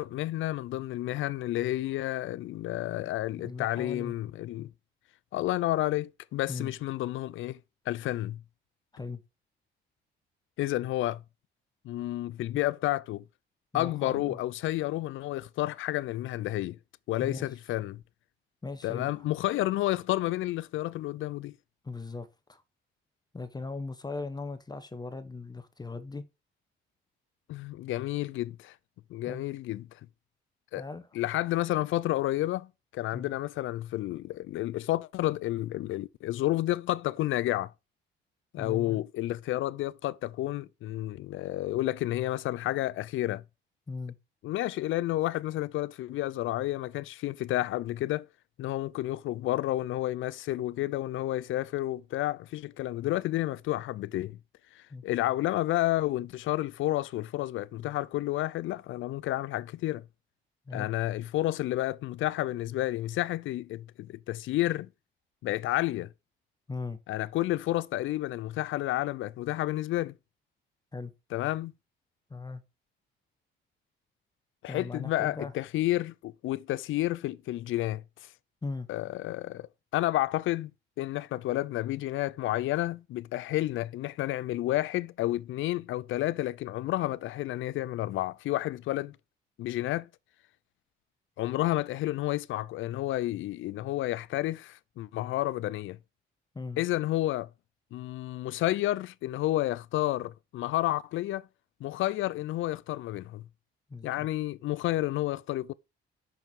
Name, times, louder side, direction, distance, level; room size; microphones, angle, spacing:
voice 1, 0.0-4.7 5.3-7.6 7.9-8.4 10.6-11.2 11.8-13.2 13.7-16.8 17.1-18.0 18.8-21.5 27.5-28.7 29.1-29.8 30.7-30.8 31.1-37.7 38.5-43.4 44.4-48.3 48.6-54.4 54.7-60.0 60.7-64.9 65.4-66.1 67.1-70.1 71.3-71.7 74.6-78.0 78.9-79.7 79.9-80.7 81.0-89.2 89.6-90.1 91.4-96.0 96.8-97.5 97.9-101.5 101.8-103.4 104.0-105.7, left 15 dB, 80° left, 0.5 m, -30 dB
voice 2, 3.4-4.1 6.5-6.7 8.9-9.2 13.7-14.4 17.2-17.5 18.6-19.2 21.8-22.6 23.3-26.2 29.2-29.4 30.7-31.1 33.1-33.4 38.6-39.0 43.9-44.2 54.9-55.0 60.7-60.9 66.7-67.0 70.9-71.1 72.3-72.6 74.7-75.5 78.6-78.9 96.5-96.9 103.9-104.3, left 3 dB, 20° left, 1.1 m, -38 dB
6.1 x 5.8 x 7.0 m
cardioid pair, 90°, 20 cm